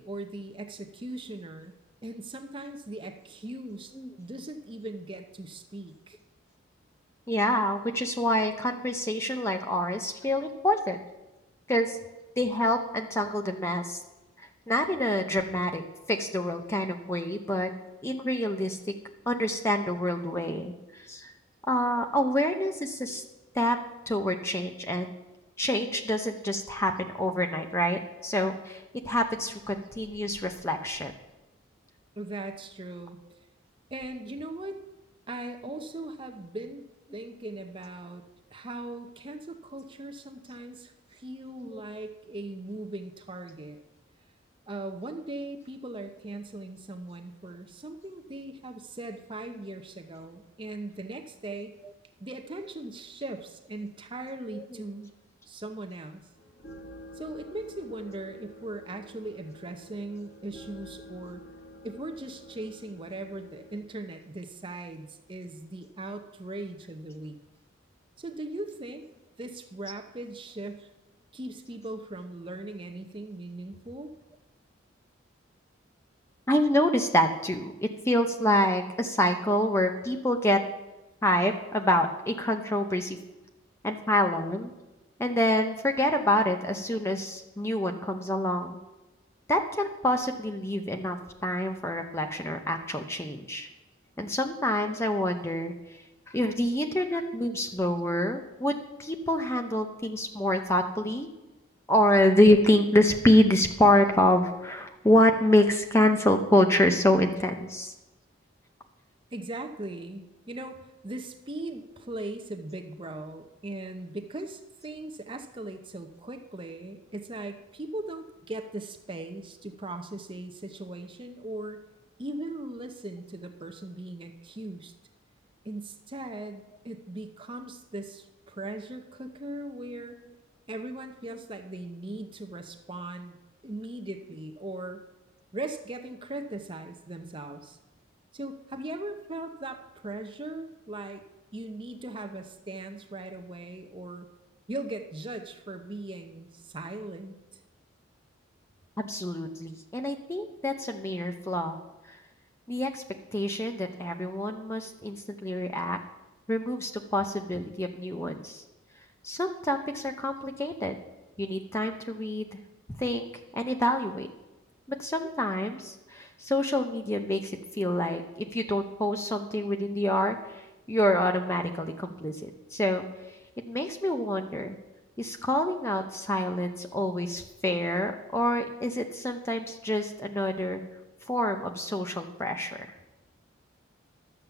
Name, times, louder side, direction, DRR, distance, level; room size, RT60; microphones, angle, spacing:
voice 1, 0.0-1.7 2.0-6.2 32.2-33.2 33.9-34.8 35.3-36.8 37.1-38.2 38.5-43.8 44.7-51.8 52.2-55.2 55.5-56.3 57.1-61.4 61.8-67.4 68.2-69.0 69.4-70.9 71.3-74.1 109.3-121.8 122.2-124.9 125.6-130.2 130.7-133.4 133.6-135.0 135.5-137.8 138.3-141.2 141.5-144.3 144.7-147.6, right 2 dB, 25° right, 6 dB, 0.7 m, -39 dB
voice 2, 7.3-11.0 11.7-12.0 12.4-14.0 14.4-17.7 18.0-18.9 19.3-21.3 21.7-23.2 23.5-23.8 24.1-25.1 25.6-31.1 41.7-41.8 54.5-54.6 76.5-80.6 81.2-83.2 83.8-84.7 85.2-88.8 89.5-93.7 94.2-95.7 96.3-101.3 101.9-107.9 149.0-151.8 152.1-152.2 152.7-153.0 153.3-156.0 156.5-158.6 159.2-160.9 161.4-162.6 163.0-163.3 163.5-164.3 164.9-173.1 173.7-174.8 175.2-180.8 181.3-182.9, left 1 dB, 15° left, 6 dB, 0.7 m, -27 dB
sound 1, 56.4-63.8, equal, 60° left, 1.4 m, -49 dB
12.0 x 7.3 x 7.0 m, 1.1 s
head